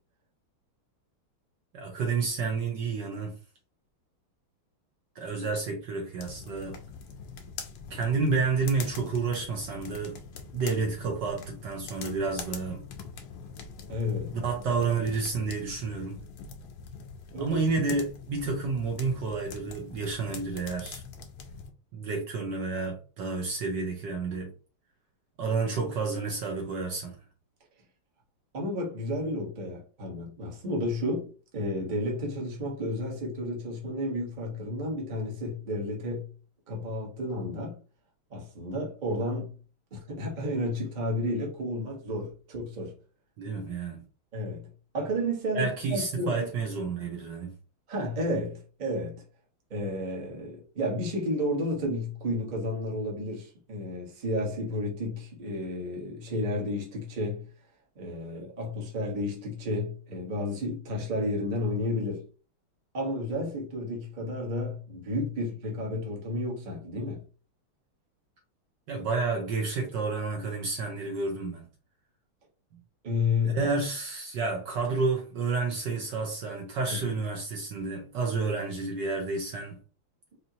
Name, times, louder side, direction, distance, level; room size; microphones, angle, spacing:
voice 1, 1.7-3.3 5.1-6.8 7.9-10.2 10.5-12.8 14.3-16.2 17.4-21.0 21.9-24.5 25.4-27.2 43.4-44.0 45.5-47.5 68.9-71.7 73.4-79.8, right 4 dB, 65° right, 1.3 m, -30 dB
sound 1, 6.2-21.7, left 5 dB, 70° left, 1.3 m, -43 dB
voice 2, 13.9-14.4 17.3-17.6 28.5-36.3 36.7-37.8 38.3-39.6 39.9-42.9 44.3-44.7 44.9-46.3 47.9-49.2 49.7-57.5 58.0-62.2 62.9-67.2 73.0-73.6 76.9-77.0, left 1 dB, 30° right, 0.8 m, -32 dB
4.3 x 2.8 x 2.8 m
omnidirectional pair, 2.4 m